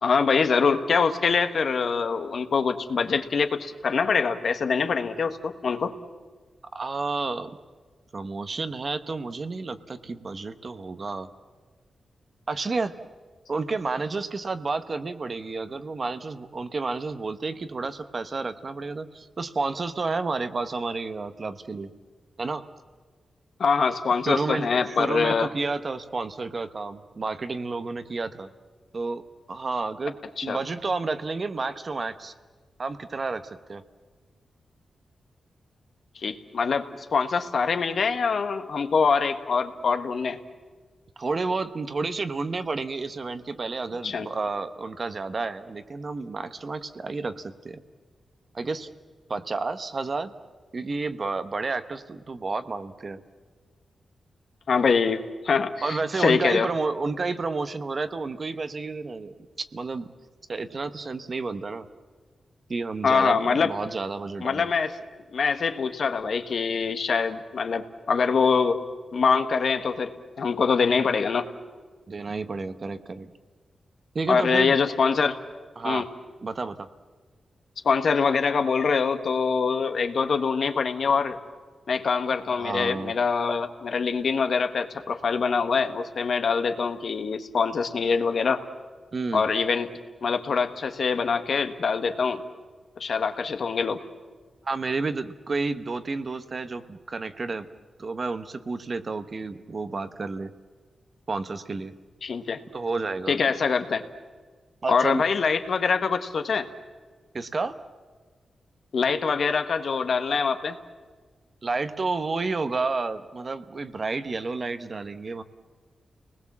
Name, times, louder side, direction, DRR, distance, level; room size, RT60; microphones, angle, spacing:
voice 1, 0.0-5.9 23.6-25.5 30.4-30.6 36.1-36.8 37.1-40.4 44.0-44.3 54.7-56.7 63.0-63.7 64.4-65.0 65.3-68.8 69.1-71.5 74.3-75.4 75.8-76.1 77.8-81.4 81.9-88.6 89.3-89.9 90.2-92.4 93.0-94.0 102.2-102.6 103.3-104.0 104.9-106.7 108.9-110.8, left 5 dB, 60° left, 8 dB, 1.4 m, -24 dB
voice 2, 6.7-7.5 8.1-11.3 12.5-12.9 13.5-21.9 22.4-22.6 24.3-28.5 28.9-29.2 29.5-30.2 30.4-32.3 32.8-33.8 41.2-47.8 48.5-48.9 49.3-50.3 50.7-53.2 55.8-60.1 60.5-61.9 62.7-64.7 72.1-73.3 74.1-74.7 75.8-76.0 76.4-76.9 82.6-83.1 89.1-89.4 94.6-97.7 98.0-100.5 101.3-101.9 102.7-103.4 104.8-105.2 107.3-107.8 111.6-115.4, right 3 dB, 40° right, 10 dB, 1.1 m, -30 dB
30.0 x 20.0 x 7.4 m, 1.5 s
wide cardioid pair, 110°, 0 cm